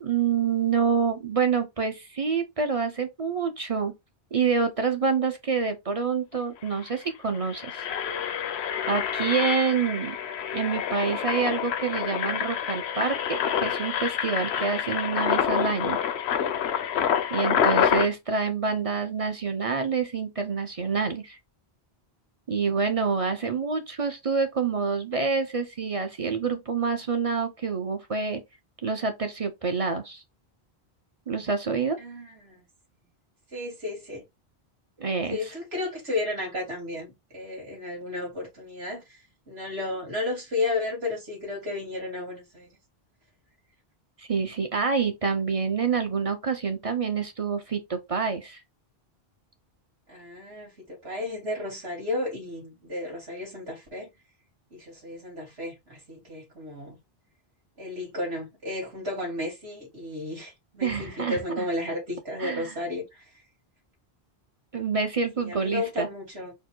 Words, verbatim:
Mm, no, bueno, pues sí, pero hace mucho. Y de otras bandas que de pronto, no sé si conoces. Aquí en, en mi país hay algo que le llaman Rock al Parque, que es un festival que hacen una vez al año. Y entonces traen bandas nacionales e internacionales. Y bueno, hace mucho estuve como dos veces y así el grupo más sonado que hubo fue Los Aterciopelados. ¿Los has oído? Ah, sí, sí, sí. Sí, Eso. estos creo que estuvieron acá también eh, en alguna oportunidad. No lo, no los fui a ver, pero sí creo que vinieron a Buenos Aires. Sí, sí. Ah, y también en alguna ocasión también estuvo Fito Páez. Ah, Fito Páez es de Rosario y de Rosario Santa Fe, y yo soy de Santa Fe, así que es como el icono, eh, junto con Messi y Messi y Fito son como las artistas de Rosario. Messi el Sí, a mí me gusta futbolista. mucho.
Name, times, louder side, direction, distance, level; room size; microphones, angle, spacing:
voice 1, 0.0-3.9 4.3-7.8 8.9-10.2 10.5-16.0 17.3-21.4 22.5-28.4 28.8-30.2 31.3-32.0 35.0-35.4 44.3-48.6 60.8-61.7 62.4-62.7 64.7-66.1, right 5 dB, 40° right, 0.7 m, -27 dB
Engine, 6.3-6.4 6.7-6.9 7.4-18.1, left 8 dB, 90° left, 0.9 m, -27 dB
voice 2, 32.0-32.6 33.5-34.2 35.3-39.2 39.5-42.7 50.1-54.1 54.7-57.0 57.8-63.3 65.4-66.5, left 2 dB, 80° right, 2.3 m, -33 dB
4.5 x 2.1 x 4.4 m
omnidirectional pair, 1.1 m